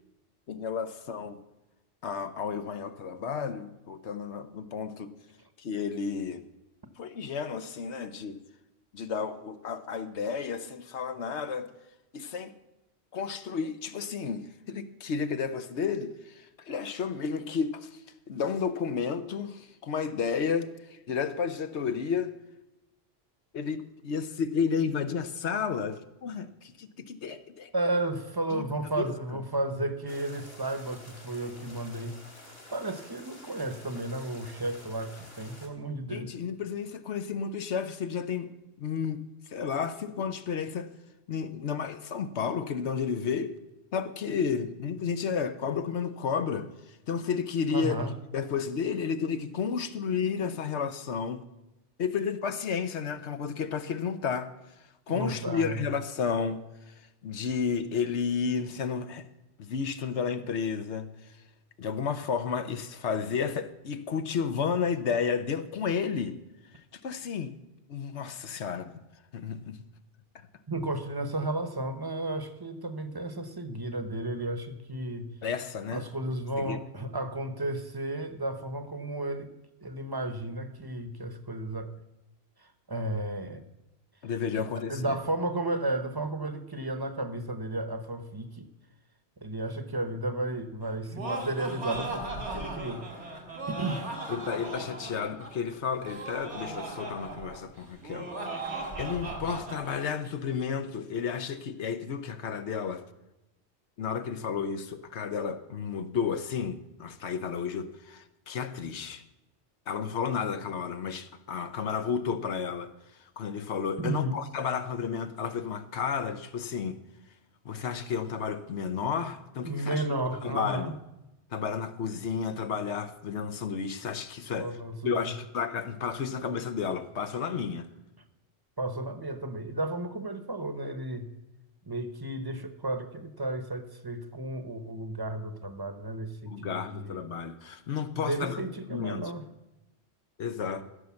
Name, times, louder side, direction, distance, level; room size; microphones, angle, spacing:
voice 1, 0.5-1.4 2.0-5.1 5.6-6.4 7.0-8.4 8.9-11.7 12.1-12.5 13.1-18.0 18.3-22.3 23.5-27.7 28.5-28.6 29.0-29.1 36.1-38.5 38.8-39.2 39.5-40.9 41.3-43.5 43.9-46.7 47.1-48.0 48.3-51.4 52.0-54.5 55.1-56.9 57.2-59.2 59.6-61.1 61.8-66.4 67.0-67.5 67.9-68.9 69.3-69.8 75.4-76.0 76.6-76.8 84.2-85.2 94.3-98.3 98.6-103.0 104.0-109.2 109.9-112.9 113.4-117.0 117.6-120.9 121.5-124.7 125.0-127.9 136.4-138.6 138.9-139.3 140.4-140.8, left 6 dB, 75° left, 1.1 m, -32 dB
voice 2, 27.7-32.2 32.7-36.3 47.7-48.1 55.1-55.8 70.7-75.3 75.9-79.5 79.8-81.9 82.6-83.6 84.5-88.7 89.4-94.2 114.0-114.4 119.6-121.0 124.5-125.3 128.8-131.3 131.9-137.2 138.1-139.4, right 1 dB, 20° right, 0.9 m, -33 dB
sound 1, 30.1-35.7, left 1 dB, 60° left, 2.8 m, -50 dB
Laughter, 90.8-100.0, right 2 dB, 80° right, 2.3 m, -37 dB
15.0 x 6.5 x 7.1 m
omnidirectional pair, 1.2 m